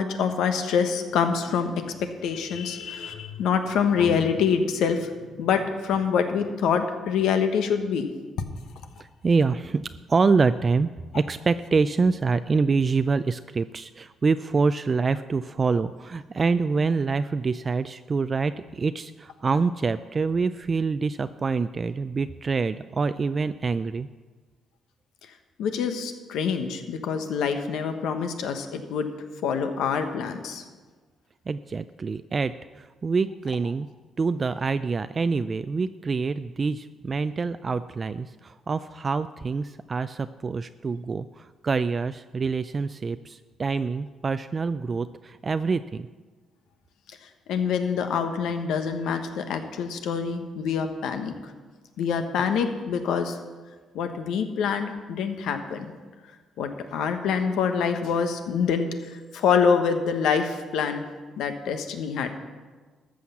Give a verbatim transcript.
Much of our stress comes from expectations, not from reality itself, but from what we thought reality should be. Yeah, all the time. Expectations are invisible scripts we force life to follow, and when life decides to write its own chapter, we feel disappointed, betrayed, or even angry. Which is strange because life never promised us it would follow our plans. Exactly. At we clinging to the idea anyway, we create these mental outlines of how things are supposed to go careers, relationships, timing, personal growth, everything. And when the outline doesn't match the actual story, we are panic. We are panic because what we planned didn't happen. What our plan for life was didn't follow with the life plan that destiny had.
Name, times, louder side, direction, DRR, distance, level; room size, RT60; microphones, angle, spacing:
voice 1, 0.0-1.7 2.2-8.1 25.6-29.1 29.4-30.6 47.5-51.5 52.0-53.4 53.9-55.9 56.6-61.1 61.4-62.3, left 6 dB, 85° left, 7 dB, 1.2 m, -26 dB
voice 2, 9.0-9.8 10.1-24.1 31.5-33.9 34.2-46.1, right 4 dB, 35° right, 12 dB, 0.3 m, -26 dB
13.0 x 6.3 x 7.1 m, 1.4 s
cardioid pair, 90°, 0 cm